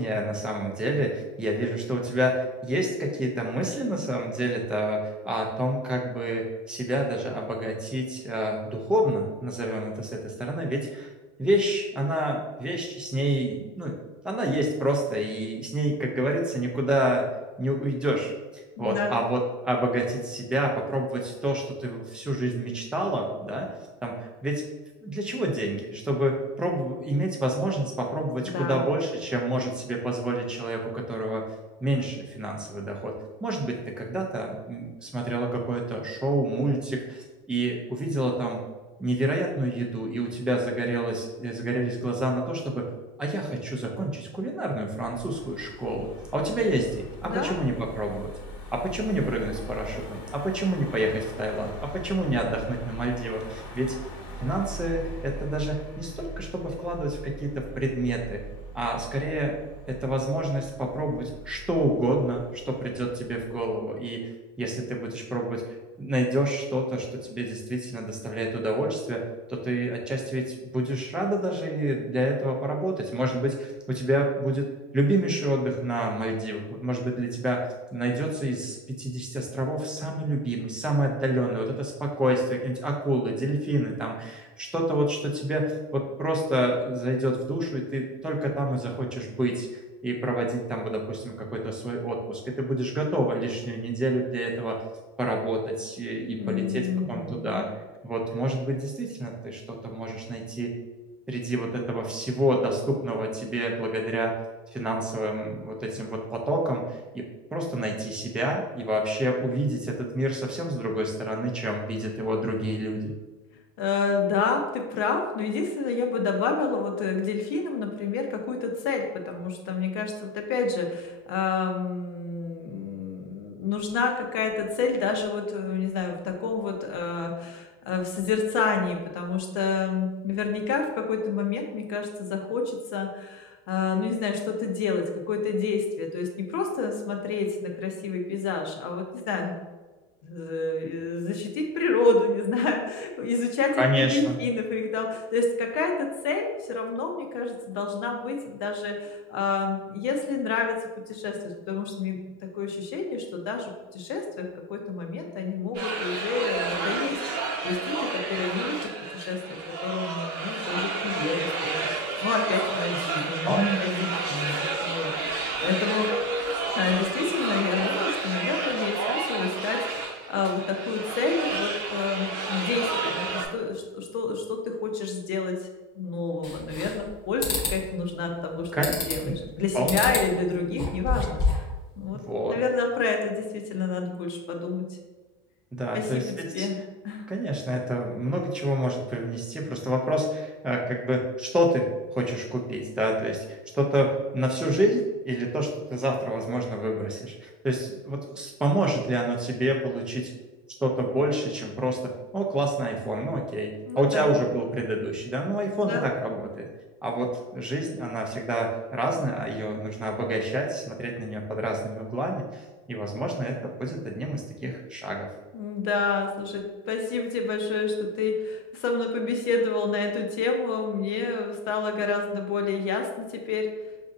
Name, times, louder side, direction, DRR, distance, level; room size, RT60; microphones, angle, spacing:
voice 1, 0.0-11.1 11.4-14.0 14.2-17.3 17.6-23.7 24.0-24.6 25.0-31.4 31.8-38.6 39.0-42.9 43.2-48.3 48.7-54.0 54.4-58.4 58.7-59.6 59.9-64.3 64.6-65.6 66.0-74.7 74.9-94.8 95.2-97.7 98.0-100.7 101.3-104.4 104.7-113.1 143.8-144.4 163.4-163.9 178.7-179.4 179.7-180.1 182.1-182.6 185.7-186.7 187.3-200.3 200.8-206.7 207.0-215.3, right 1 dB, 5° right, 0 dB, 0.4 m, -28 dB
voice 2, 18.8-19.2 28.5-28.9 47.2-47.5 96.3-97.7 113.8-139.6 140.2-150.8 151.1-157.2 157.6-158.8 159.1-166.1 166.8-175.7 175.9-178.7 179.1-181.7 182.0-182.2 182.5-185.0 185.9-186.8 187.0-187.3 203.9-204.3 205.8-206.1 215.5-223.7, left 4 dB, 65° left, 3 dB, 0.7 m, -29 dB
Car passing by / Engine, 45.0-63.7, equal, 85° left, 1.4 m, -41 dB
sound 1, 155.7-173.5, right 4 dB, 65° right, 0.7 m, -30 dB
sound 2, 176.4-177.1 177.4-177.8 178.8-179.3 179.9-180.3 180.7-181.7, left 4 dB, 35° left, 0.8 m, -27 dB
6.2 x 2.6 x 2.5 m, 1.2 s
cardioid pair, 170°, 12 cm